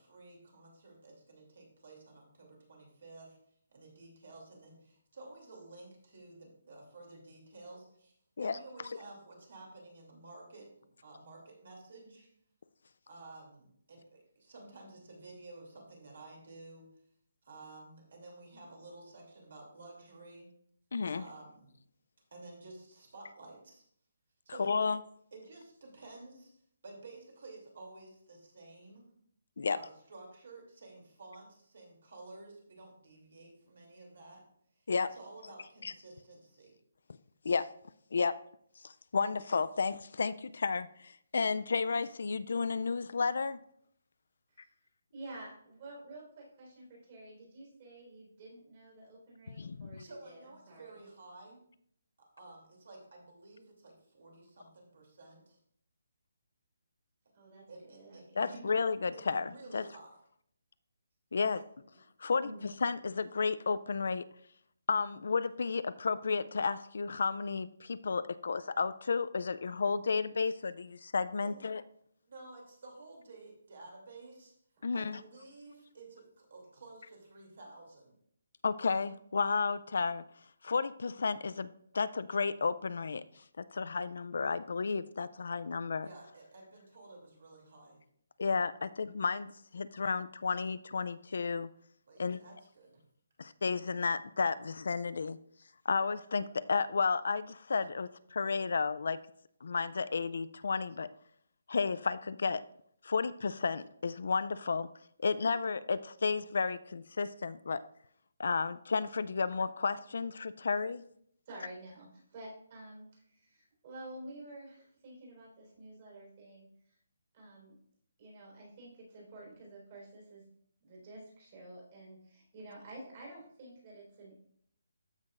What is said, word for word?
free concert that's going to take place on October twenty-fifth, and the details, and then it's always a link to the uh, further details. Yeah. We always have what's happening in the market, uh, market message, um, and sometimes it's a video of something that I do, um, and then we have a little section about luxury, mm-hmm. um, and then just spotlights. So cool. It, it just depends, but basically it's always the same. Yeah. Uh, structure, same fonts, same colors. We don't deviate from any of that. Yeah. It's all about consistency. Yeah. Yeah. Wonderful. Thanks. Thank you, Tara. And Jay Rice, are you doing a newsletter? Yeah. Well, real quick question for Terry. Did you say you didn't know the open rate, or you so did? So I know I'm it's sorry. very high. Um, it's like, I believe it's like forty something percent. Oh, that's it, good. It, it, that's it, really good, Tara. Really that's high. Yeah, forty percent is a great open rate. Um, would it be appropriate to ask you how many people it goes out to? Is it your whole database, or do you segment it? No, it's the whole da database. Mm-hmm. I believe it's a, a close to three thousand. Okay. Wow, Tara. forty percent is a, that's a great open rate. That's a high number. I believe that's a high number. Yeah, I've been told it was really high. Yeah, I think mine hits around twenty, twenty-two, and that's good. Stays in that, that vicinity. I always think that, uh, well, I just said it was Pareto, like it's, mine's at eighty, twenty, but hey, if I could get forty percent is wonderful. It never, it stays very consistent, but um, Jennifer, do you have more questions for Terry? Sorry, no, but, um, well, we were thinking about this newsletter thing. Um, you know, I think it's important because, of course, this is the disc show, and, you know, I, I don't think that it's an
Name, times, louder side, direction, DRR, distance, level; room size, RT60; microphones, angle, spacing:
voice 1, 0.0-3.4 3.7-12.3 13.1-16.9 17.4-20.5 21.1-21.7 22.3-23.9 24.5-24.9 25.3-26.6 26.8-29.0 29.7-34.4 34.7-36.8 50.0-51.6 52.4-55.6 57.7-58.2 59.1-60.2 71.4-71.6 72.2-74.6 74.9-78.1 86.0-88.0 92.1-93.0, right 2 dB, 50° right, 0 dB, 2.6 m, -52 dB
voice 2, 20.9-21.2 24.6-25.0 29.6-29.8 34.9-35.1 35.8-35.9 37.4-37.7 38.1-38.4 38.8-43.6 49.6-50.0 58.4-59.8 61.3-61.6 62.2-64.2 64.9-71.8 74.8-75.2 78.6-80.2 80.6-83.4 83.7-86.1 88.4-91.7 92.2-92.4 93.4-95.4 95.9-99.2 99.6-101.1 101.7-102.6 103.0-104.9 105.2-107.8 108.4-111.0, left 4 dB, 55° left, 14 dB, 0.3 m, -32 dB
voice 3, 45.1-50.4 50.7-50.9 57.3-58.7 61.4-61.5 61.9-62.0 62.4-62.6 105.3-105.4 111.5-116.7 117.3-117.8 118.2-120.4 120.8-124.3, right 1 dB, 30° right, -3 dB, 3.8 m, -50 dB
14.0 x 5.7 x 2.5 m, 0.67 s
hypercardioid pair, 175°, 0 cm